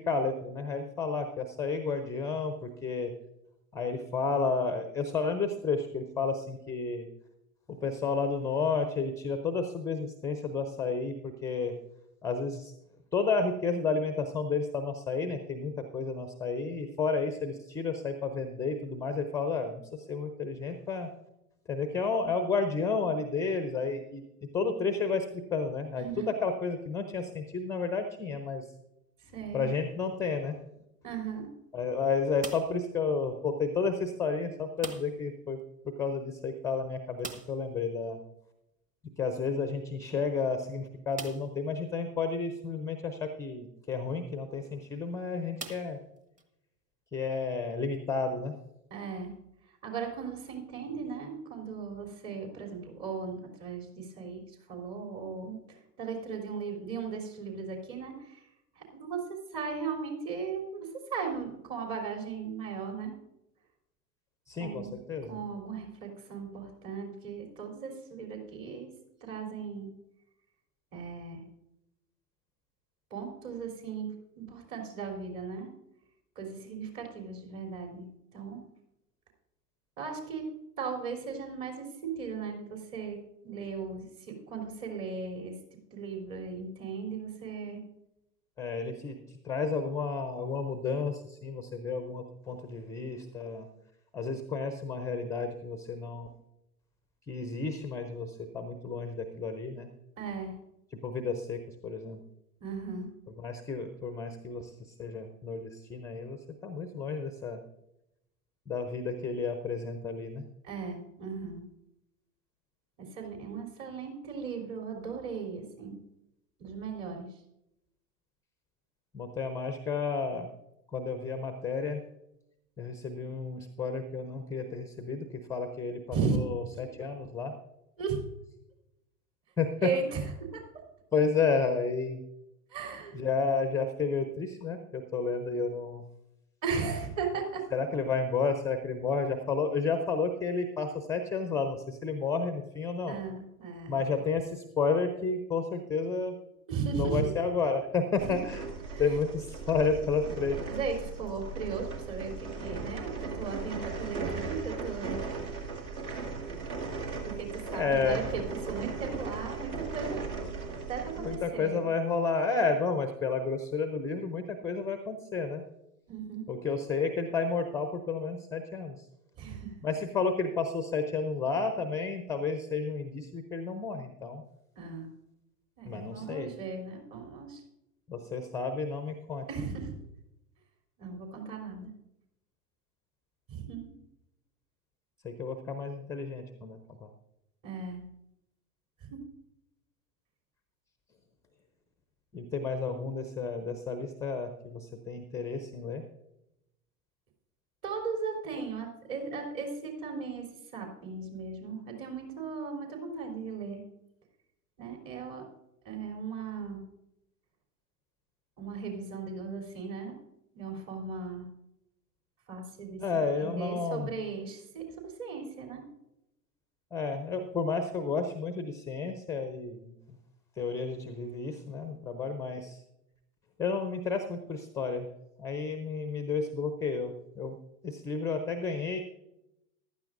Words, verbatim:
a letra, né? Aí ele fala que açaí guardião, porque aí ele fala, eu só lembro desse trecho, que ele fala assim que o pessoal lá do norte, ele tira toda a subsistência do açaí, porque às vezes toda a riqueza da alimentação deles está no açaí, né? Tem muita coisa no açaí, e fora isso eles tiram o açaí para vender e tudo mais. Aí ele fala, ah, não precisa ser muito inteligente para entender que é o, é o guardião ali deles. Aí, e, e todo o trecho ele vai explicando, né? Aí tudo aquela coisa que não tinha sentido, na verdade tinha, mas Sei. pra gente não tem, né? Uhum. Mas é só por isso que eu voltei toda essa historinha, só para dizer que foi por causa disso aí que estava na minha cabeça que eu lembrei da, de que às vezes a gente enxerga significado e não tem, mas a gente também pode simplesmente achar que, que é ruim, que não tem sentido, mas a gente que é, que é limitado, né? É. Agora, quando você entende, né? Quando você, por exemplo, ou através disso aí que tu falou, ou da leitura de um livro, de um desses livros aqui, né? Você sai realmente, você sai com a bagagem maior, né? Sim, com, com certeza. Com alguma reflexão importante, porque todos esses livros aqui trazem é, pontos, assim, importantes da vida, né? Coisas significativas de verdade. Então, eu acho que talvez seja mais esse sentido, né? Você lê, quando você lê esse tipo de livro e entende, você... É, ele te, te traz alguma, alguma mudança, assim, você vê algum outro ponto de vista, às vezes conhece uma realidade que você não, que existe, mas você está muito longe daquilo ali, né? É. Tipo Vidas Secas, por exemplo. Uhum. Por mais que, por mais que você seja nordestina aí, você está muito longe dessa, da vida que ele apresenta ali, né? É. Uhum. Excelente, um excelente livro, eu adorei, assim, dos melhores. Montanha Mágica, quando eu vi a matéria, eu recebi um spoiler que eu não queria ter recebido, que fala que ele passou sete anos lá. Eita. Pois é, aí já, já fiquei meio triste, né? Porque eu tô lendo e eu não... Será que ele vai embora? Será que ele morre? Já falou, já falou que ele passa sete anos lá, não sei se ele morre no fim ou não. Ah, é. Mas já tem esse spoiler que com certeza não vai ser agora. Tem muita história pela frente. Mas aí, tu ficou curioso pra saber o que que é, né? A tua vida, tu... Porque tu sabe, é... né? Porque eu passou muito tempo lá, muita coisa deve acontecer. Muita coisa vai rolar. É, não, mas pela grossura do livro, muita coisa vai acontecer, né? Uhum. O que eu sei é que ele tá imortal por pelo menos sete anos. Mas se falou que ele passou sete anos lá, também talvez seja um indício de que ele não morre, então... Ah, é, mas não sei. Vamos ver, né? Vamos... Você sabe, não me conte. Não vou contar nada. Sei que eu vou ficar mais inteligente quando acabar. É. E tem mais algum dessa, dessa lista que você tem interesse em ler? Todos eu tenho. Esse também, esse Sapiens mesmo. Eu tenho muito, muita vontade de ler. Né? Eu, é uma... uma revisão, digamos assim, né? De uma forma fácil de se é, entender não... sobre, sobre ciência, né? É, eu, por mais que eu goste muito de ciência e teoria, a gente vive isso, né? No trabalho, mas eu não me interesso muito por história. Aí me, me deu esse bloqueio. Eu, esse livro eu até ganhei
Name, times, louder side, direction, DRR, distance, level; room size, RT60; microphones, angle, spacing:
voice 1, 0.1-3.1 3.7-7.1 7.7-11.8 12.2-12.7 13.1-19.8 20.1-21.1 21.7-24.2 24.5-25.3 25.5-28.7 29.5-30.6 31.7-35.6 36.0-38.2 39.2-46.0 47.1-48.5 64.5-65.4 88.6-89.2 89.4-93.7 94.1-96.3 97.3-99.9 100.9-102.2 103.4-107.6 108.7-110.5 119.1-120.5 120.9-122.0 122.8-126.0 126.3-127.5 129.6-129.9 131.1-132.2 133.1-136.0 137.7-143.2 143.9-146.4 146.9-148.6 149.0-150.5 157.7-158.2 161.2-165.6 166.5-169.0 169.8-174.4 175.9-176.5 178.1-179.5 185.2-187.1 192.3-196.0 213.0-214.1 216.9-220.2 220.6-222.8 223.6-225.1 225.4-227.6 227.8-229.0, left 4 dB, 5° left, 8 dB, 0.4 m, -31 dB
voice 2, 26.0-26.3 29.3-29.7 31.0-31.5 48.9-49.3 49.8-58.4 58.8-63.1 64.6-64.9 65.3-68.9 69.2-69.9 70.9-71.4 73.1-75.7 76.4-78.1 78.3-78.6 80.0-80.5 80.8-85.6 85.9-87.8 100.2-100.6 102.6-103.1 110.6-111.6 113.0-116.0 116.6-117.3 126.1-126.4 126.7-126.8 128.0-128.2 129.8-130.8 132.7-133.2 136.6-137.7 143.1-144.0 146.7-147.3 148.3-148.4 148.9-149.1 150.7-152.3 152.6-155.2 157.2-160.2 160.9-161.9 166.1-166.5 169.4-169.8 174.8-175.1 175.8-177.6 179.5-179.9 181.0-181.9 183.5-183.9 187.6-188.0 189.0-189.2 197.8-203.8 204.8-205.5 205.9-206.8 208.6-210.2 210.5-211.5 212.5-213.0 213.4-215.8, right 5 dB, 45° right, 1 dB, 3.6 m, -37 dB
sound 1, 32.4-32.9 34.8-35.3 35.6-35.7 36.0-36.1 37.2-37.7 39.5-39.6 40.2-40.3 41.1-41.6 42.4-42.5 44.5-44.7 45.6-46.5, right 3 dB, 15° right, 0.9 m, -43 dB
sound 2, 148.2-161.4, right 4 dB, 65° right, 2.0 m, -37 dB
14.5 x 11.5 x 2.5 m, 0.83 s
figure-of-eight pair, 95°, 47 cm